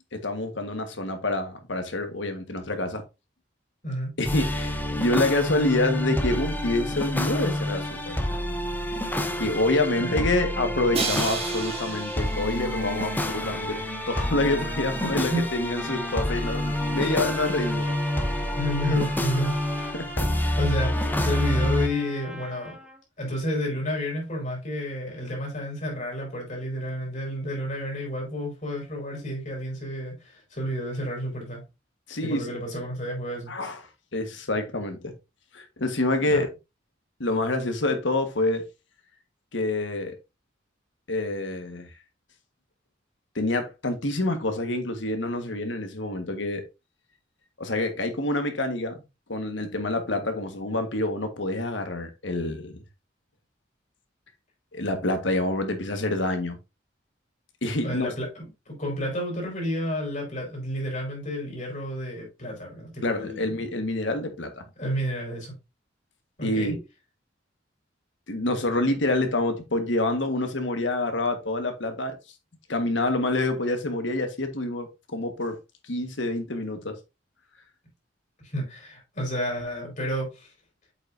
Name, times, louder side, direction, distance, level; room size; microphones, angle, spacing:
voice 1, 0.1-3.0 4.2-8.4 9.4-13.8 14.1-18.0 19.9-20.3 32.1-32.5 33.5-33.8 34.1-35.1 35.5-36.5 37.2-38.6 39.5-40.2 41.1-41.9 43.3-46.6 47.6-49.0 49.3-52.8 54.7-56.6 57.6-58.1 63.0-64.6 66.4-66.8 68.3-72.2 72.7-75.6 75.9-77.0, left 2 dB, 70° left, 1.6 m, -27 dB
sound 1, 4.2-21.9, left 1 dB, 10° left, 0.9 m, -28 dB
voice 2, 9.9-10.4 15.0-15.4 15.8-16.0 18.6-19.6 19.9-20.0 20.6-22.8 23.2-31.6 32.2-33.5 36.2-36.5 57.8-63.5 64.8-65.6 66.4-66.7 78.4-80.5, equal, 45° left, 4.4 m, -31 dB
Crash cymbal, 10.9-13.0, right 4 dB, 35° right, 1.9 m, -32 dB
Trumpet, 12.6-23.0, equal, 5° right, 1.5 m, -40 dB
8.1 x 5.7 x 2.7 m
head